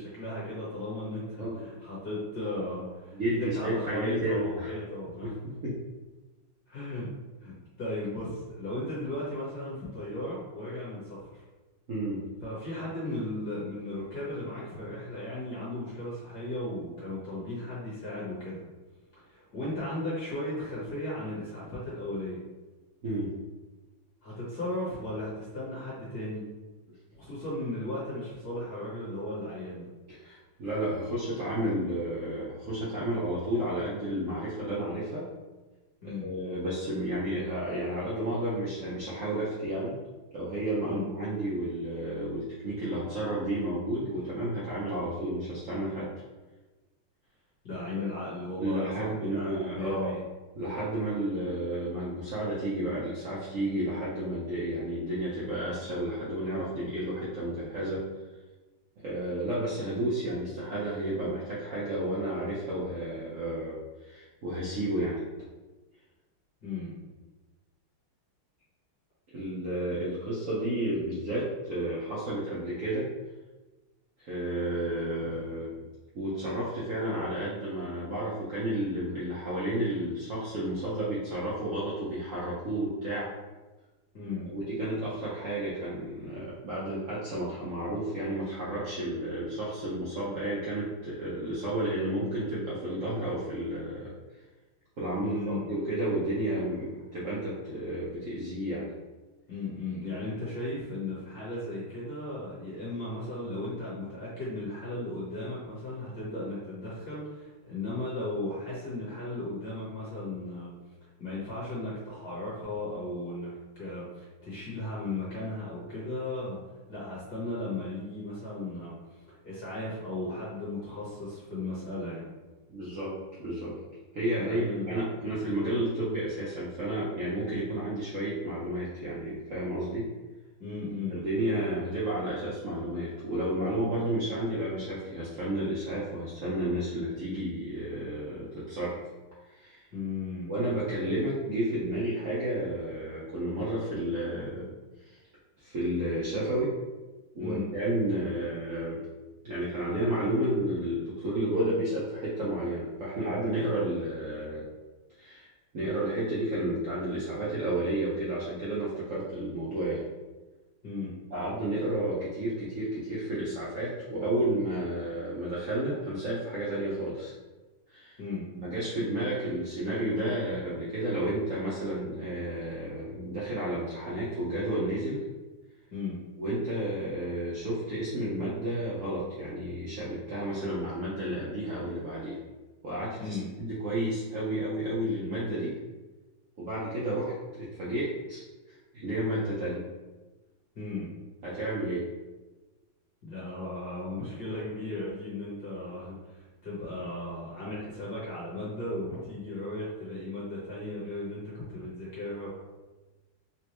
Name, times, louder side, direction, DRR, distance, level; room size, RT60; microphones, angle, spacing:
voice 1, 0.0-5.3 6.7-7.1 7.4-11.4 12.4-18.6 19.2-22.4 24.2-26.4 27.1-29.9 36.0-36.3 40.8-41.1 47.6-50.2 66.6-67.0 84.1-84.5 87.3-87.4 95.2-95.8 99.5-110.7 111.2-116.6 116.9-122.3 124.4-125.4 130.6-131.2 139.9-140.5 147.4-147.7 160.8-161.1 168.2-168.5 175.9-176.2 183.2-183.5 190.7-191.1 193.2-202.5, left 2 dB, 55° left, -7 dB, 1.5 m, -36 dB
voice 2, 3.1-4.7 5.2-5.8 11.9-12.2 19.6-19.7 23.0-23.3 30.1-35.3 36.0-39.9 40.3-46.1 48.6-50.1 50.6-58.1 59.0-65.2 69.3-73.0 74.2-75.7 76.1-83.3 84.5-94.1 95.0-95.4 95.6-98.9 122.7-123.7 124.1-130.1 131.1-139.0 139.5-139.8 140.5-144.7 145.0-145.1 145.6-146.7 147.3-149.1 149.4-154.7 155.2-160.0 161.3-167.3 167.9-168.2 168.5-175.2 176.4-182.4 182.8-185.8 186.6-189.8 191.4-192.1, right 1 dB, 85° right, -8 dB, 0.7 m, -32 dB
4.1 x 2.2 x 2.9 m, 1.2 s
omnidirectional pair, 2.3 m